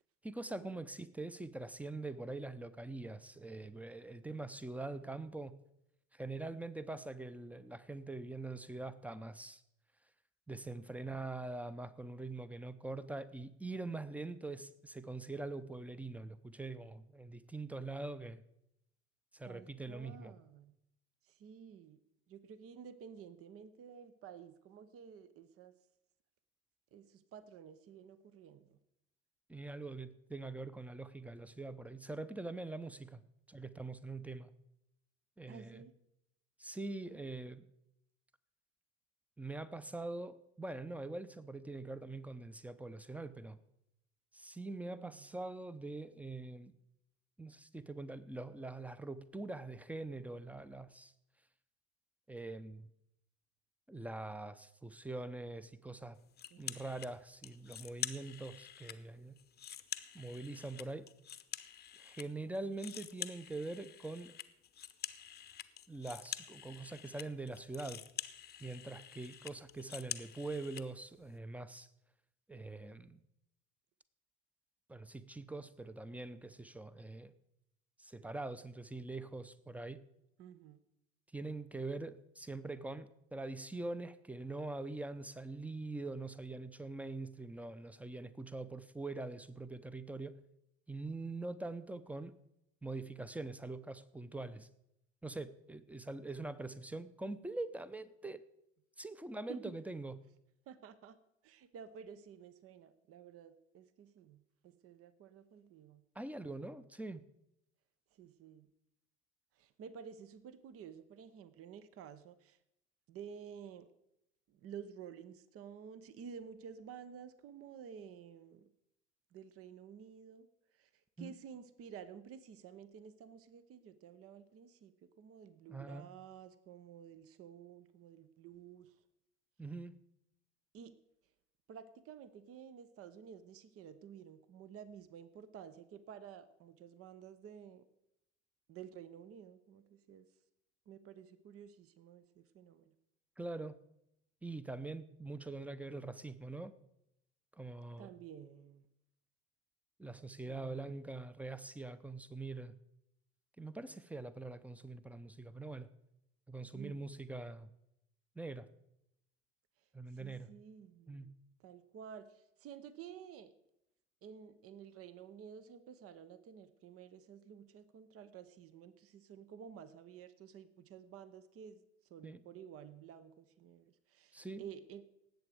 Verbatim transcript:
Qué cosa, cómo existe eso y trasciende por ahí las localías. Eh, el, el tema ciudad-campo, generalmente pasa que el- la gente viviendo en ciudad está más desenfrenada, más con un ritmo que no corta, y ir más lento es, se considera algo pueblerino. Lo escuché como en distintos lados que se Tal repite lo mismo. cual. Sí, yo creo que independientemente del país, como que esas, esos patrones siguen ocurriendo. Y algo que tenga que ver con la lógica de la ciudad por ahí. Se repite también en la música, ya que estamos en un tema. Ah, sí. Eh, sí, eh, me ha pasado, bueno, no, igual eso por ahí tiene que ver también con densidad poblacional, pero sí me ha pasado de, eh, no sé si te diste cuenta, lo- la- las rupturas de género, la- las, eh, las fusiones y cosas raras y los movimientos que movilizan por ahí, generalmente tienen que ver con las con cosas que salen de la ciudad, mientras que cosas que salen de pueblos eh, más, eh, bueno, sí, chicos, pero también, qué sé yo, eh, separados entre sí, lejos por ahí, Ujú. tienen que ver siempre con tradiciones que no habían salido, no se habían hecho mainstream, no, no se habían escuchado por fuera de su propio territorio, y no tanto con modificaciones, salvo casos puntuales. No sé, e- es, al- es una percepción completamente sin fundamento que tengo. No, pero sí me suena, la verdad es que sí, estoy de acuerdo contigo. Hay algo, ¿no? Sí. Sí, sí. Me parece súper curioso, por ejemplo, en el caso de los Rolling Stones y de muchas bandas como de del Reino Unido que se Mm. inspiraron precisamente en esta música que yo te hablaba al principio, como del Ah, bluegrass, como del soul, como del blues. ujú. Y prácticamente que en Estados Unidos ni siquiera tuvieron como la misma importancia que para muchas bandas de, del Reino Unido, como te decías. Me parece curiosísimo ese fenómeno. Claro. Y también mucho tendrá que ver el racismo, ¿no? Como También, la sociedad también. blanca reacia a consumir, que me parece fea la palabra consumir para música, pero bueno, a consumir música negra, realmente Sí, negra. sí, Mm. tal cual. Siento que en, en el Reino Unido se empezaron a tener primero esas luchas contra el racismo, entonces son como más abiertos, hay muchas bandas que son Sí, por igual blancos y negros. sí, Eh, en,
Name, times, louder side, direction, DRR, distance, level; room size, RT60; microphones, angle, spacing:
voice 1, 0.2-5.5 6.1-9.6 10.5-18.4 19.3-20.3 29.5-33.2 33.5-34.5 35.4-35.8 36.6-37.7 39.4-43.6 44.3-46.7 47.4-51.1 52.3-52.9 53.9-56.2 56.6-59.4 60.1-61.1 62.0-64.4 65.9-68.0 68.6-71.9 72.5-73.2 74.9-77.3 78.0-80.0 81.3-90.4 90.9-92.3 92.8-94.7 95.2-98.4 99.0-100.2 106.1-107.2 121.2-121.3 125.7-126.1 129.6-130.0 143.4-143.8 144.4-146.7 147.6-148.1 150.0-152.8 153.6-155.9 156.5-157.7 158.4-158.7 159.9-160.5 161.1-161.3 172.2-172.4 174.3-174.7, right 2 dB, 5° right, 15 dB, 0.8 m, -44 dB
voice 2, 19.4-20.8 21.2-22.0 22.3-25.7 26.9-28.8 35.5-35.9 45.0-45.3 56.5-56.9 80.4-80.8 99.5-99.7 100.7-101.2 101.4-106.0 108.2-108.7 109.6-112.6 113.1-113.9 114.5-118.7 119.3-120.9 121.2-129.0 130.7-131.0 131.7-137.9 138.7-140.3 140.9-142.9 148.0-148.9 150.5-150.8 156.7-157.1 160.2-161.3 161.6-163.5 164.2-171.8 172.1-175.0, right 8 dB, 45° right, 14 dB, 1.0 m, -52 dB
sound 1, 56.4-57.1 57.4-59.0 59.4-62.3 62.5-70.9, left 9 dB, 30° left, 0.9 m, -46 dB
18.5 x 7.8 x 4.9 m, 0.82 s
hypercardioid pair, 70°, 34 cm